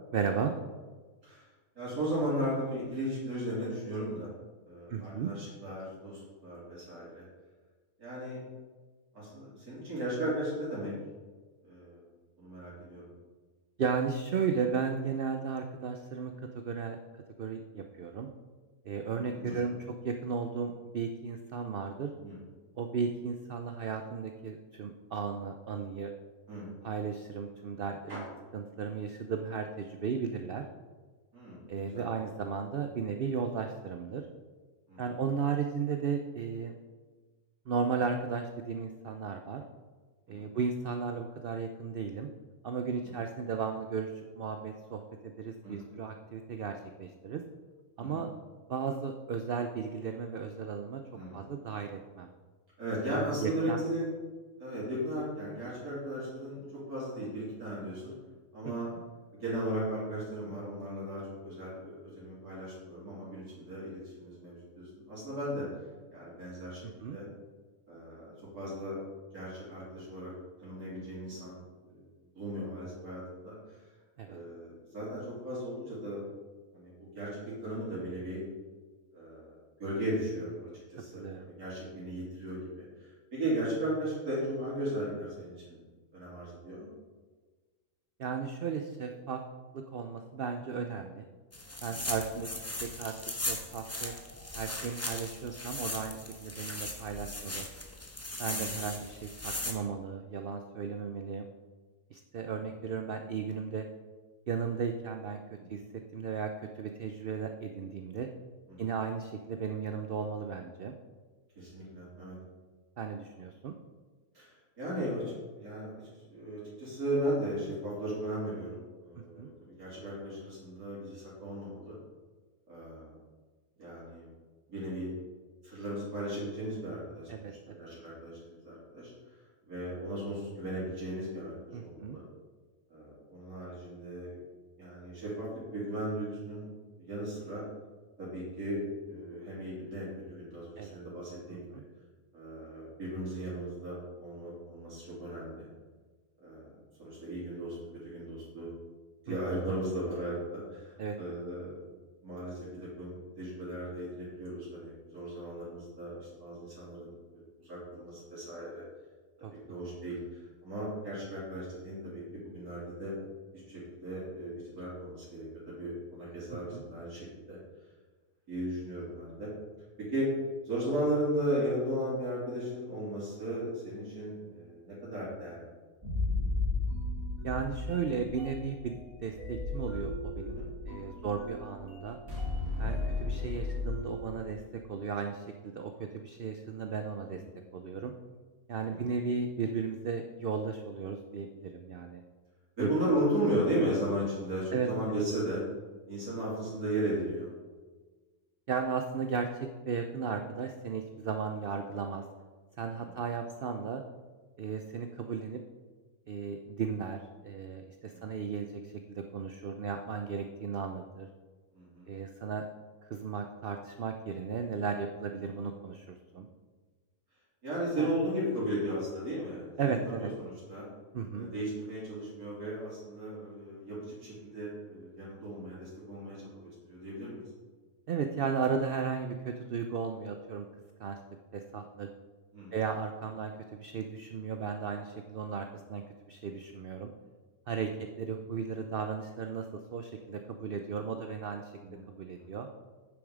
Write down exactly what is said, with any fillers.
Merhaba. Ya, son zamanlarda bir ilişkiler üzerine düşünüyorum da, eee, Hı hı. arkadaşlıklar, dostluklar vesaire. Yani, aslında senin için gerçek arkadaşlık ne demek? Eee, bunu merak ediyorum. Yani, şöyle, ben genelde arkadaşlarımı kategore kategori yapıyorum. Eee, örnek veriyorum, Nasıl? çok yakın olduğum bir iki insan vardır. Hıı. O bir iki insanla hayatımdaki tüm anı anıyı Hı. paylaşırım, tüm dertlerimi, sıkıntılarımı, yaşadığım her tecrübeyi bilirler, Hımm, eee, ve güzel. aynı zamanda bir nevi yoldaşlarımdır. Hı Yani, hı. onun haricinde de, eee, normal arkadaş dediğim insanlar var. Hı Eee, bu hı. insanlarla bu kadar yakın değilim ama gün Hı hı. içerisinde devamlı görüşüp muhabbet, sohbet ederiz, bir Hı. sürü aktivite gerçekleştiririz ama Hı. bazı özel bilgilerime ve özel alanıma çok Hı. fazla dâhil etmem. Evet, yani, Mesela aslında demek yakın istediğin evet, yakın ar yani, gerçek arkadaşların çok fazla değil, bir iki tane diyorsun Hı ama hı. genel olarak arkadaşlarım var. Onlarla daha çok özel, eee, özelimi paylaşmıyorum ama gün içinde iletişimimiz mevcut diyorsun. Aslında ben de, yani, benzer Hı hı. şekilde, eee, çok fazla gerçek arkadaş olarak tanımlayabileceğim insan, eee, bulunmuyor maalesef hayatımda. Evet. Eee, zaten çok fazla olunca da, hani, bu gerçeklik tanımı da bir nevi, eee, gölgeye düşüyor açıkçası. Katılıyorum. Hani, gerçekliğini yitiriyor gibi. Peki, gerçek arkadaşlıkta en çok hangi özellikler senin için önem arz ediyor? Yani, şöyle, şeffaflık olması bence önemli. Ben karşımdaki kişiye karşı şeffaf ve her şeyimi paylaşıyorsam o da aynı şekilde benimle paylaşmalı. Benden herhangi bir şey saklamamalı, yalan söylememeli. İşte, örnek veriyorum, ben iyi günümde yanımdayken ben kötü hissettiğimde veya kötü bir tecrübe edindiğimde Hı yine hı. aynı şekilde benim yanımda olmalı bence. Kesinlikle, evet. Sen ne düşünüyorsun? Yani, açık yani, açıkç eee, açıkçası ben de şeffaflığa çok önem veriyorum. Hı hı. Eee, tabii gerçek arkadaş arasında gizli saklı olmamalı. Emm, yani, bir nevi sırlarımızı paylaşabileceğimiz bir arkadaş Evet, sonuçta. evet. Gerçek arkadaş dediğimiz arkadaş ve ona sonsuz güvenebileceğimiz bir arkadaş Hı hı. olmalı. Eee, onun haricinde, yani, şeffaflık ve güven duygusunun yanı sıra tabii ki, eee, hem iyi günde hem kötü günde az önce Evet. senin de Hı bahsettiğin gibi, hı. eee, birbirimizin yanımızda olma olması çok önemli. Eee, sonuçta iyi gün dostu, kötü gün dostu Hı diye hı. ayrımlarımız da var hayatta. Evet, Eee, maalesef birtakım tecrübeler de edinebiliyoruz. Hani, zor zamanlarımızda, işte, bazı insanların, eee, uzak durması vesaire eee, çok pek de doğru. hoş değil ama gerçek arkadaş dediğin tabii ki bugünlerde de hiçbir şekilde, eee, bizi bırakmaması gerekiyor. Tabii buna Hı keza hı. bizim de aynı şekilde diye düşünüyorum ben de. Peki, zor zamanlarında yanında olan bir arkadaşın olması senin için, eee, ne kadar değerli? Yani, şöyle, bir nevi bir destekçim oluyor o Hı benim, hı. eee, zor bir anımda. Ben kötü bir şey yaşadığımda o bana destek oluyor. Aynı şekilde o kötü bir şey yaşadığında ben ona destek oluyorum. Yani, bir Hı. nevi birbirimize yoldaş oluyoruz diyebilirim, yani. Ve bunlar Birbirimizi unutulmuyor değil mi zaman içinde? Çok Evet, zaman evet. geçse de insanın hafızasında yer ediniyor. Yani, aslında gerçek ve yakın arkadaş seni hiçbir zaman yargılamaz. Sen Hı hata hı. yapsan da, eee, seni kabullenip, eee, dinler, eee, işte, Hı sana hı. iyi gelecek şekilde konuşur, ne yapman gerektiğini anlatır. Hı hı. Eee, sana kızmak, tartışmak yerine neler yapılabilir bunu konuşursun. Yani seni Yani olduğun gibi kabul ediyor aslında değil mi? Seni Evet, tanıyor evet. sonuçta. Hı hı. Eee, değiştirmeye çalışmıyor ve aslında, eee, yapıcı bir şekilde, eee, yanında olmaya, destek olmaya çaba gösteriyor diyebilir miyiz? Evet, yani arada herhangi bir kötü duygu olmuyor. Atıyorum kıskançlık, fesatlık Hı hı. veya arkamdan kötü bir şey düşünmüyor. Ben de aynı şekilde onun arkasından kötü bir şey düşünmüyorum. Hareketleri, huyları, davranışları nasılsa o şekilde kabul ediyorum. O da beni aynı Hı şekilde hı. kabul Hı hı. ediyor.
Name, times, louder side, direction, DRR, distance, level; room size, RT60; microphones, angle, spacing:
voice 1, 0.1-0.5 4.9-5.3 13.8-18.3 18.8-22.2 22.8-26.1 26.8-28.2 28.5-30.6 31.7-34.3 35.0-36.7 37.7-39.6 40.3-42.3 42.6-47.4 48.0-48.3 48.7-51.0 51.3-52.3 53.1-53.8 58.6-58.7 66.8-67.2 74.2-74.4 81.1-81.5 88.2-89.4 89.7-91.3 91.8-94.1 94.5-97.7 98.4-101.5 102.1-103.9 104.5-105.4 105.7-108.3 108.8-110.9 113.0-113.7 119.2-119.5 127.3-127.8 131.7-132.2 140.8-141.0 141.5-141.8 149.3-149.4 151.0-151.2 159.4-159.5 166.5-166.8 177.4-180.6 180.8-182.2 182.8-184.6 184.9-187.4 187.7-188.1 188.7-192.2 192.8-192.9 194.7-194.9 198.7-202.3 202.8-204.0 204.6-205.6 206.3-211.3 212.1-212.7 213.0-216.5 218.0-218.1 219.8-220.3 221.1-221.5 228.1-230.7 231.0-231.2 231.5-232.1 232.7-237.1 237.7-241.8 242.2-242.7, right 6 dB, 55° right, 6 dB, 0.6 m, -35 dB
voice 2, 1.8-4.3 4.7-7.2 8.0-8.4 9.1-10.9 11.6-12.1 12.4-13.1 19.0-19.5 22.2-22.4 26.5-26.7 28.1-28.2 31.3-32.0 34.9-35.2 40.3-40.5 43.0-43.1 45.6-45.8 48.0-48.2 51.1-51.4 52.8-54.1 54.6-58.1 58.5-58.9 59.4-65.7 66.1-67.3 67.9-69.0 69.3-70.3 70.6-71.6 71.9-72.0 72.4-73.6 74.3-76.2 76.7-78.4 79.1-79.5 79.8-85.8 86.1-86.9 91.8-92.0 98.5-98.7 105.6-105.7 108.7-108.8 111.6-112.4 114.3-114.5 114.8-122.0 122.7-123.2 123.8-124.3 124.7-125.1 125.6-127.3 127.7-129.1 129.7-132.2 132.9-134.4 134.8-136.7 137.0-137.6 138.2-138.8 139.1-141.8 142.3-145.7 146.4-146.7 147.0-147.8 148.0-148.7 149.3-151.9 152.2-158.8 159.7-160.2 160.6-163.1 163.5-167.6 168.5-169.5 170.1-170.3 170.7-175.7 180.5-180.7 181.0-181.2 182.8-183.0 187.3-187.4 188.9-189.0 192.8-195.6 196.1-197.5 203.0-203.1 208.1-208.3 211.7-212.1 216.3-216.4 217.6-220.9 221.3-227.4 232.5-232.8 241.8-242.0 242.3-242.5, right 1 dB, 90° right, -8 dB, 3.8 m, -36 dB
sound 1, 91.5-99.7, left 1 dB, 10° left, 0.8 m, -38 dB
sound 2, 176.0-184.6, left 3 dB, 25° right, 3.0 m, -35 dB
9.5 x 7.2 x 4.9 m, 1.3 s
omnidirectional pair, 1.5 m